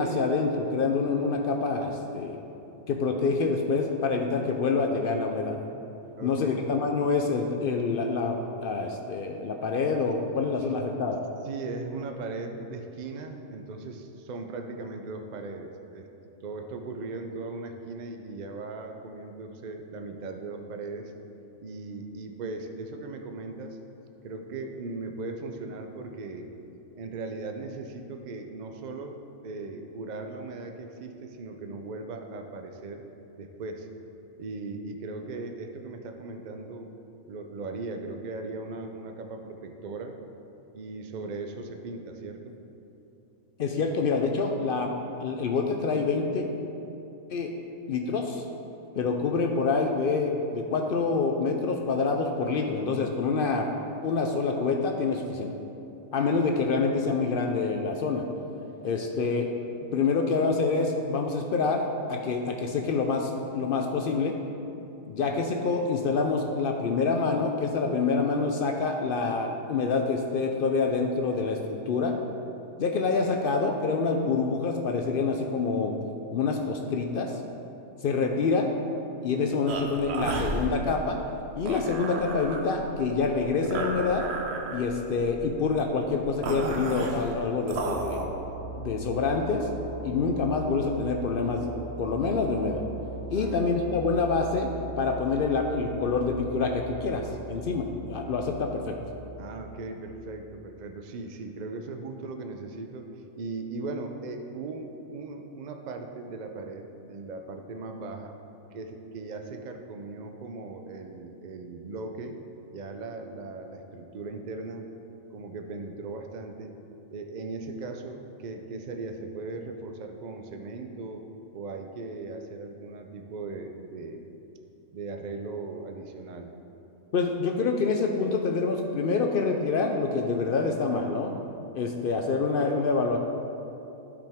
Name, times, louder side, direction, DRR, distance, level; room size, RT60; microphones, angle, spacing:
voice 1, 0.0-2.4 2.9-5.6 6.2-11.2 43.6-44.9 45.2-46.4 47.3-47.5 47.9-48.4 48.9-53.7 54.0-55.5 56.1-58.3 58.8-59.5 59.9-61.8 62.1-64.4 65.1-72.2 72.8-76.0 76.3-77.4 78.0-78.7 79.2-81.2 81.6-84.3 84.7-88.3 88.7-89.7 90.0-91.7 92.0-92.8 93.3-94.7 95.0-99.0 127.1-131.4 131.7-133.2, left 4 dB, 70° left, 3 dB, 0.5 m, -26 dB
voice 2, 6.2-6.6 11.4-16.1 16.4-21.1 21.6-23.8 24.2-26.5 27.0-33.1 33.4-33.9 34.4-36.9 37.3-40.2 40.7-42.6 93.3-93.6 99.4-103.1 103.4-108.4 108.7-112.4 112.7-114.9 115.3-116.7 117.1-121.3 121.5-124.2 124.9-126.6, right 3 dB, 90° right, 5 dB, 0.4 m, -38 dB
sound 1, 79.7-88.3, right 3 dB, 55° right, 0.9 m, -34 dB
sound 2, 87.7-99.7, right 2 dB, 10° right, 0.9 m, -40 dB
12.0 x 5.1 x 3.5 m, 2.8 s
omnidirectional pair, 1.5 m